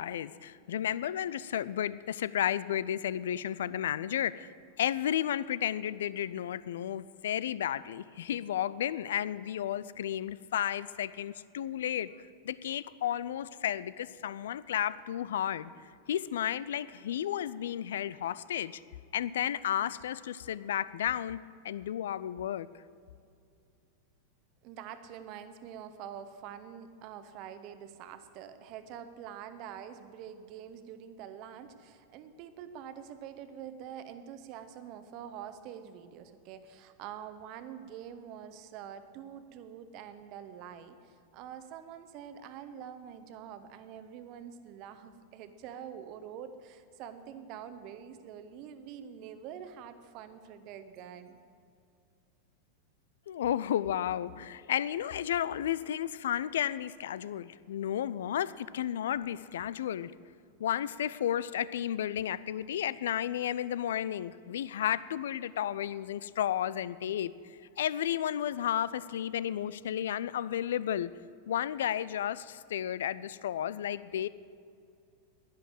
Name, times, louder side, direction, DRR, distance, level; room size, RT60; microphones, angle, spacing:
voice 1, 0.0-4.5 4.8-12.1 12.4-15.7 16.1-18.8 19.1-21.4 21.6-22.7 53.3-60.1 60.6-71.1 71.5-74.3, left 10 dB, 60° left, 18 dB, 0.4 m, -33 dB
voice 2, 24.6-51.4, right 9 dB, 40° right, 10 dB, 1.0 m, -46 dB
11.0 x 11.0 x 7.7 m, 2.5 s
figure-of-eight pair, 90°, 0 cm